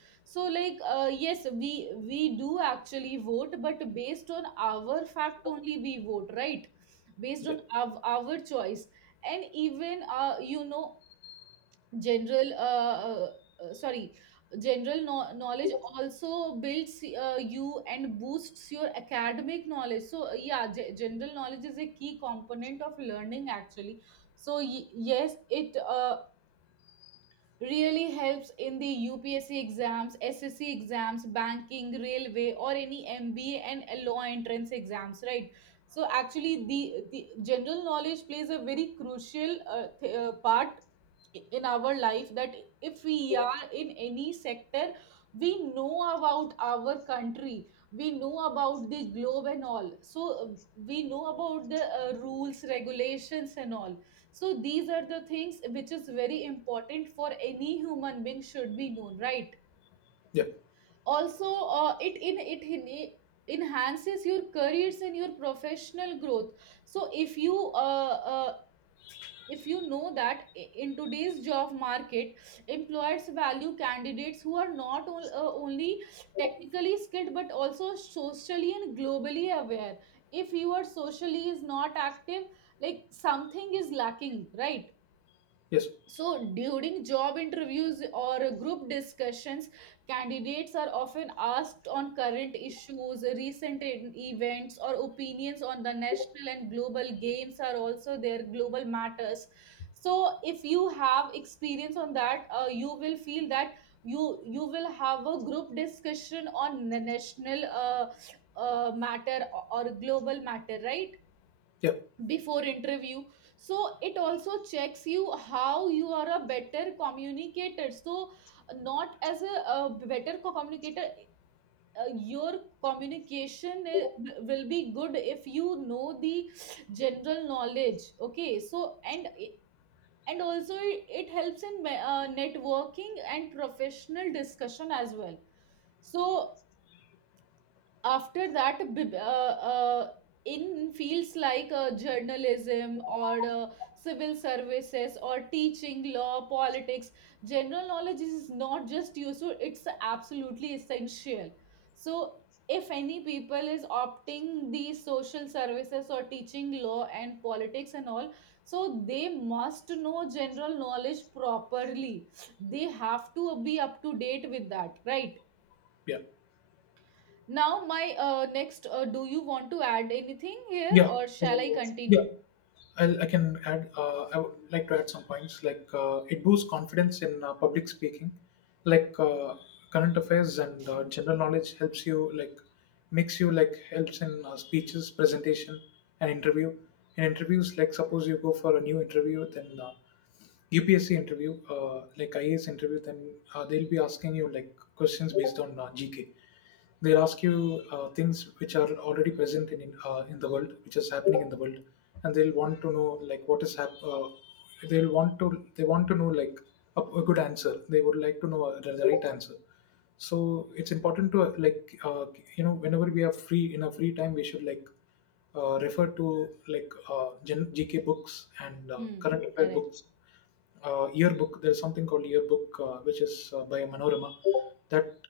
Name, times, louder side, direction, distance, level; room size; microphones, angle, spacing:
voice 1, 0.0-6.6 7.2-8.8 9.2-10.9 11.9-24.2 24.4-26.3 27.6-40.7 41.5-47.6 47.9-54.0 54.4-59.5 61.1-63.1 63.5-68.6 69.5-80.0 80.3-82.5 82.8-83.0 83.2-84.8 86.2-103.7 104.0-111.1 112.2-113.2 113.6-121.2 122.0-129.5 130.3-135.4 136.1-136.6 138.0-140.1 140.5-143.7 144.1-151.5 152.0-152.3 152.7-165.3 167.5-172.2 180.9-181.0 219.0-219.3 219.6-219.8, right 11 dB, 80° right, 2.5 m, -33 dB
voice 2, 69.0-69.9 85.7-85.9 111.8-112.0 123.9-124.0 143.0-143.4 166.1-166.2 170.9-171.1 171.4-171.8 172.1-172.3 173.0-178.3 178.9-182.5 183.1-185.8 186.2-186.7 187.2-189.9 190.7-194.6 195.0-196.3 197.0-201.8 202.2-206.5 207.0-209.6 210.2-214.8 215.5-219.9 220.8-225.2, left 11 dB, 85° left, 2.7 m, -28 dB
16.5 x 9.1 x 2.3 m
omnidirectional pair, 4.5 m